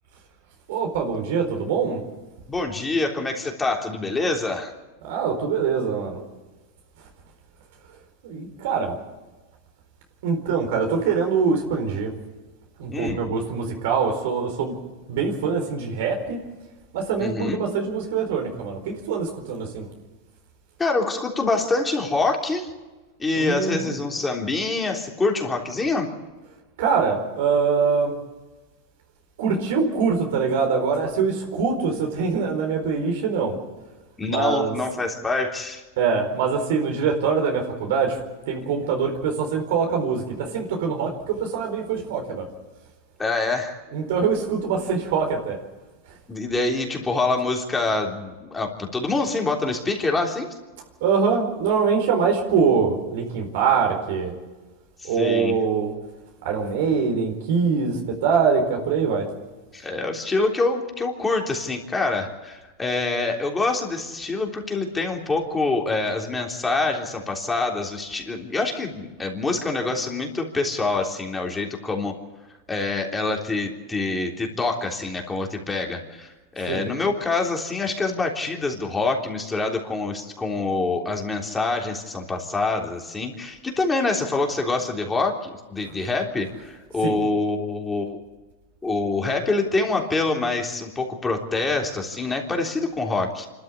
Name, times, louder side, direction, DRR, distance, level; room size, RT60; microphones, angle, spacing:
voice 1, 0.7-2.0 5.0-6.2 7.0-7.1 8.2-9.0 10.2-12.1 12.8-14.7 15.1-16.4 16.9-19.9 23.3-24.0 26.8-28.2 29.4-33.6 34.3-34.7 36.0-38.2 38.5-42.5 43.9-45.6 51.0-54.3 55.0-55.9 56.4-59.3 76.7-76.9 87.0-87.2, right 5 dB, 70° right, 2 dB, 4.6 m, -23 dB
voice 2, 2.5-4.7 12.9-13.2 17.2-17.6 20.8-22.7 23.2-26.1 34.2-35.8 43.2-43.8 46.3-50.5 55.0-55.6 59.7-72.2 72.7-88.2 88.8-93.5, left 3 dB, 15° left, 1 dB, 3.5 m, -25 dB
27.0 x 13.0 x 8.3 m, 1.2 s
hypercardioid pair, 120°, 0 cm